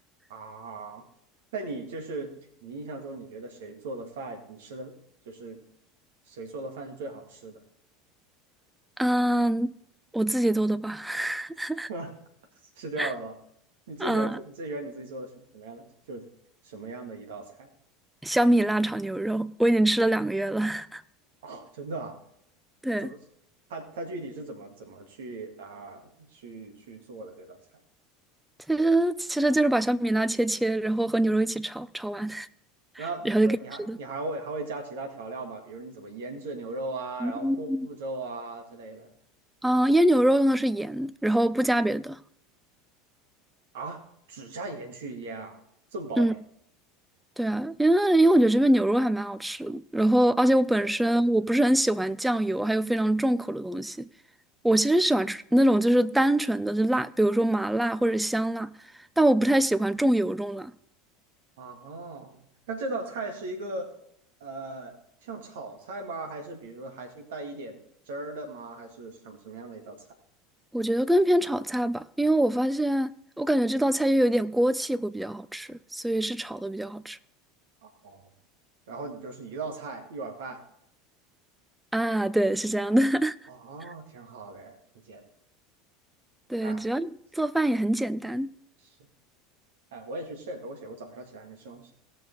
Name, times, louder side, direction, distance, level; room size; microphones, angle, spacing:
voice 1, 0.3-1.0 1.5-2.4 2.6-4.9 5.3-5.6 6.3-7.6 11.9-12.1 12.8-13.4 13.9-16.3 16.6-17.7 21.4-22.2 23.0-23.2 23.7-27.6 33.0-39.1 43.7-44.0 44.3-45.6 45.9-46.4 50.8-50.9 61.6-64.0 64.4-70.0 77.8-78.2 78.9-80.6 83.5-84.8 85.1-85.2 86.6-86.8 89.9-91.9, right 2 dB, 65° right, 2.0 m, -38 dB
voice 2, 9.0-9.7 10.1-11.9 13.0-13.1 14.0-14.4 18.2-21.0 22.8-23.1 28.7-32.5 33.0-34.0 37.2-37.9 39.6-42.2 46.2-46.3 47.4-54.1 54.6-58.7 59.2-60.7 70.7-77.2 81.9-83.4 86.5-87.1 87.4-88.5, right 1 dB, 5° right, 0.5 m, -24 dB
17.5 x 6.6 x 3.9 m
figure-of-eight pair, 75°, 0 cm